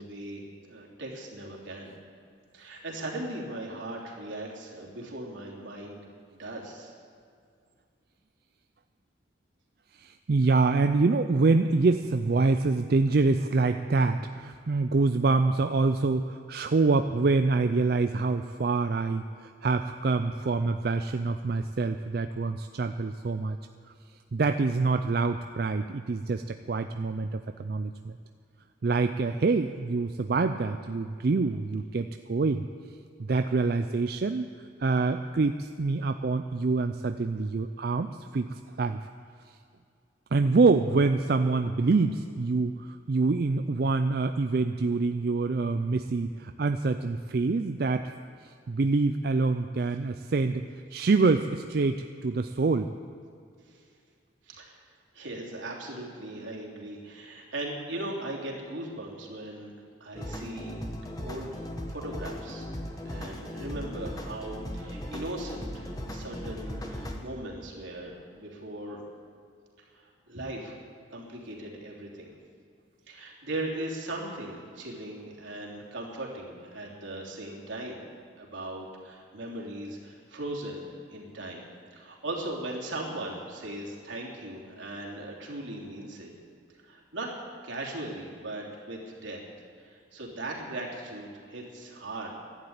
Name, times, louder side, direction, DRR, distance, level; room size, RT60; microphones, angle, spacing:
voice 1, 0.0-1.9 2.5-6.0 6.3-6.9 53.7-53.8 54.4-54.8 55.1-59.7 60.0-60.8 61.2-62.7 63.0-69.1 69.8-70.7 71.1-72.3 73.1-78.0 78.4-86.3 86.8-87.3 87.6-89.4 89.8-92.3, right 1 dB, 80° right, -2 dB, 3.1 m, -38 dB
voice 2, 9.9-23.6 24.3-28.2 28.8-32.6 33.2-34.5 34.8-39.0 40.3-48.1 48.4-50.6 50.9-52.9, right 3 dB, 50° right, 8 dB, 0.4 m, -26 dB
sound 1, 60.1-67.2, equal, 20° left, 1.2 m, -38 dB
12.0 x 11.0 x 8.8 m, 2.3 s
head